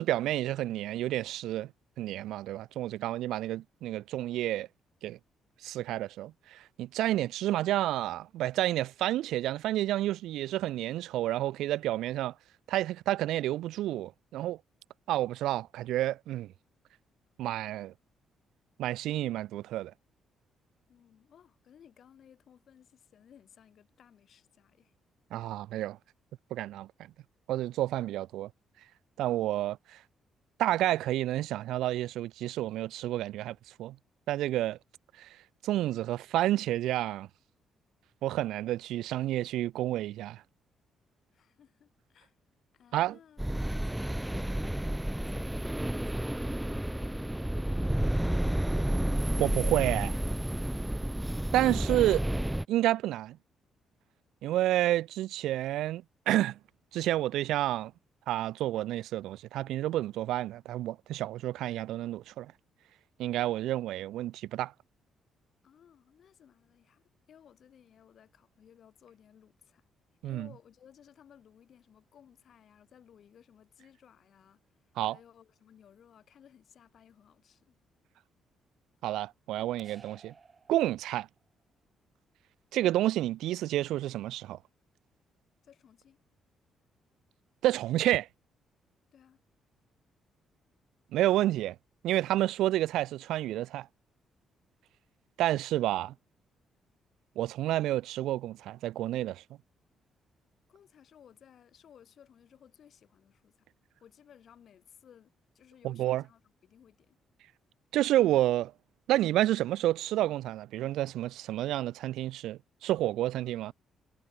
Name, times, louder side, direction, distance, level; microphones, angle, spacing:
voice 1, 0.0-1.7 2.0-4.7 5.0-5.2 5.6-12.3 12.7-14.6 15.1-16.5 17.4-17.9 18.8-19.9 25.3-26.0 26.5-26.9 27.5-28.5 29.2-30.0 30.6-34.0 34.3-34.8 35.2-35.3 35.6-37.3 38.2-40.4 42.9-43.2 49.4-50.1 51.5-52.3 52.7-53.4 54.4-56.6 56.9-57.9 58.3-62.5 63.2-64.7 70.2-70.5 75.0-75.2 79.0-80.3 80.7-81.3 82.7-84.6 87.6-88.3 91.1-91.8 92.0-93.9 95.4-96.1 97.4-99.4 105.8-106.2 107.9-108.7 109.1-113.7, right 14 dB, 85° right, 0.4 m, -30 dB
voice 2, 20.9-24.9 41.3-42.4 42.7-49.8 65.6-69.9 70.2-77.8 85.6-86.2 89.1-89.4 95.8-96.2 100.7-103.7 104.0-107.2 113.4-113.7, left 9 dB, 60° left, 6.0 m, -59 dB
sound 1, 43.4-52.6, right 1 dB, 5° right, 0.3 m, -31 dB
sound 2, 79.8-81.5, right 5 dB, 35° right, 4.0 m, -57 dB
cardioid pair, 90°, 0 cm